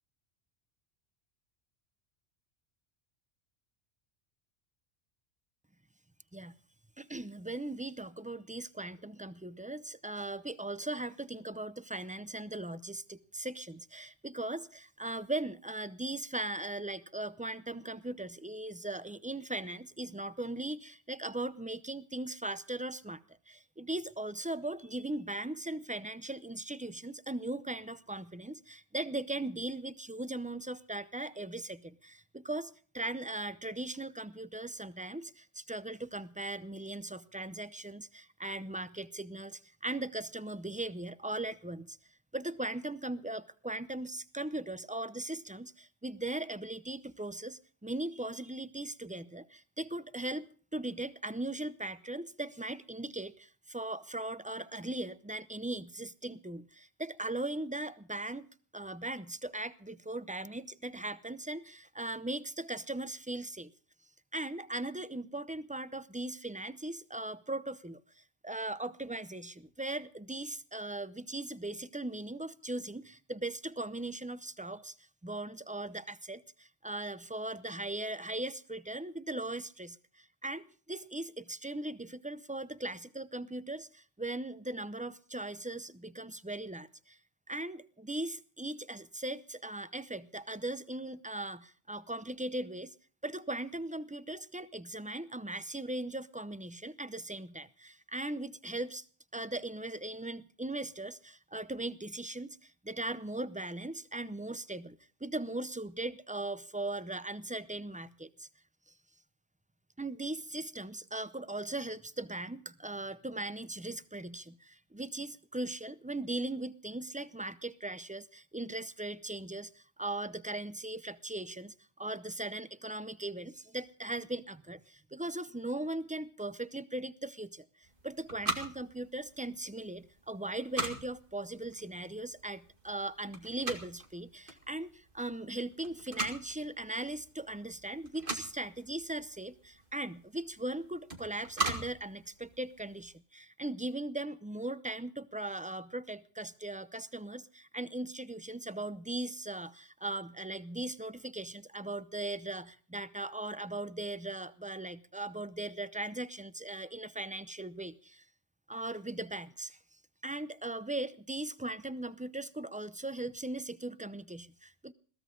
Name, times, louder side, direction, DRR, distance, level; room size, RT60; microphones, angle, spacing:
voice 1, 7.0-42.0 42.3-58.5 58.7-63.7 64.3-74.9 75.2-87.2 87.5-92.9 93.2-99.0 99.3-108.5 110.0-158.2 158.7-159.8 160.2-164.9, right 2 dB, 10° right, 14 dB, 0.4 m, -39 dB
sound 1, 127.8-143.1, right 2 dB, 50° right, 2.4 m, -41 dB
22.0 x 15.5 x 3.8 m, 0.41 s
omnidirectional pair, 1.2 m